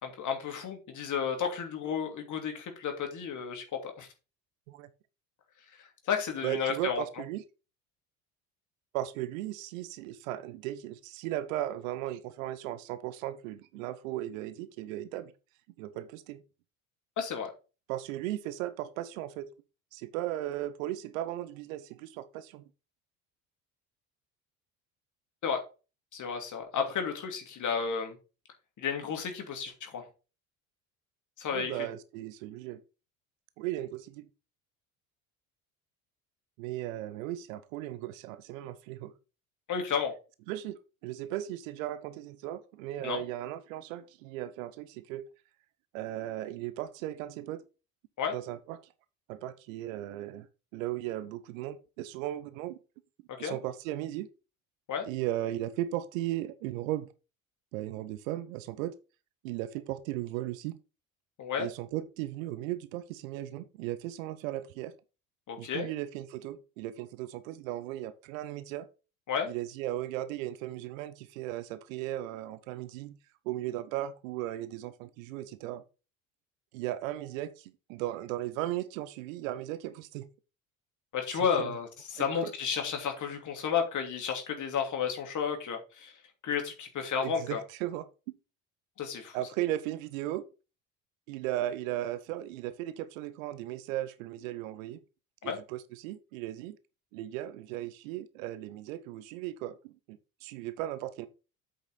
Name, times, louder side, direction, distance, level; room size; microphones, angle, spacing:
voice 1, 0.0-4.1 5.8-7.0 17.2-17.5 25.4-25.6 26.1-28.2 28.8-30.0 31.4-31.7 39.7-40.1 43.0-43.2 48.2-48.4 53.4-53.5 54.9-55.1 61.4-61.7 65.5-65.9 69.3-69.5 81.1-86.1 86.4-87.6 89.0-89.4 95.4-95.6, left 6 dB, 45° left, 2.9 m, -32 dB
voice 2, 6.4-7.4 8.9-15.3 15.8-16.4 17.9-19.5 19.9-22.6 31.5-32.8 33.6-34.3 36.6-39.1 40.5-45.2 45.9-47.6 48.3-48.8 49.3-50.5 50.7-52.8 53.4-54.3 55.1-57.1 57.7-58.9 59.4-60.7 61.6-64.9 65.6-68.9 69.5-73.2 73.4-75.8 76.7-80.3 81.3-81.8 82.2-82.5 87.2-88.1 89.3-90.4 91.3-95.0 95.4-96.8 97.1-101.3, right 14 dB, 65° right, 0.9 m, -36 dB
8.3 x 6.0 x 4.2 m
figure-of-eight pair, 60°, 43 cm